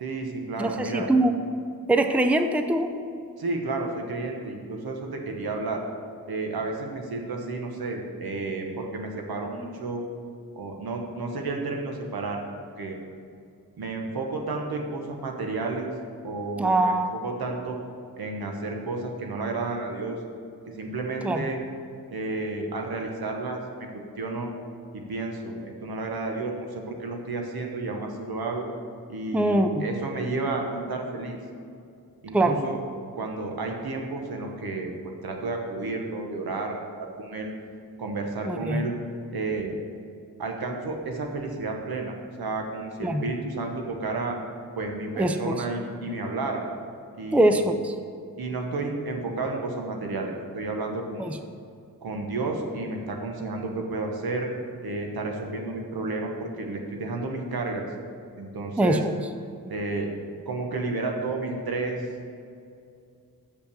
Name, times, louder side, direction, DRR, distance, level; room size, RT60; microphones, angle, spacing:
voice 1, 0.0-1.1 3.4-5.8 6.3-10.0 10.5-12.4 12.8-13.0 13.8-15.9 16.2-17.8 18.2-20.2 20.7-21.6 22.1-23.6 23.9-24.5 24.9-28.7 29.1-31.4 32.2-32.8 33.1-37.5 38.0-38.9 39.3-39.7 40.4-44.3 44.8-46.6 47.2-47.6 48.4-51.3 52.0-54.5 54.8-57.8 58.4-59.0 59.7-60.1 60.5-62.0, right 3 dB, 80° right, 2 dB, 1.3 m, -31 dB
voice 2, 0.6-1.3 1.9-2.9 16.6-17.1 21.2-21.4 29.3-29.9 32.3-32.6 38.5-38.8 43.0-43.3 45.2-45.5 47.3-47.9 51.2-51.4 58.8-59.1, right 1 dB, 5° right, 7 dB, 0.5 m, -22 dB
6.9 x 5.6 x 6.9 m, 2.4 s
cardioid pair, 75°, 37 cm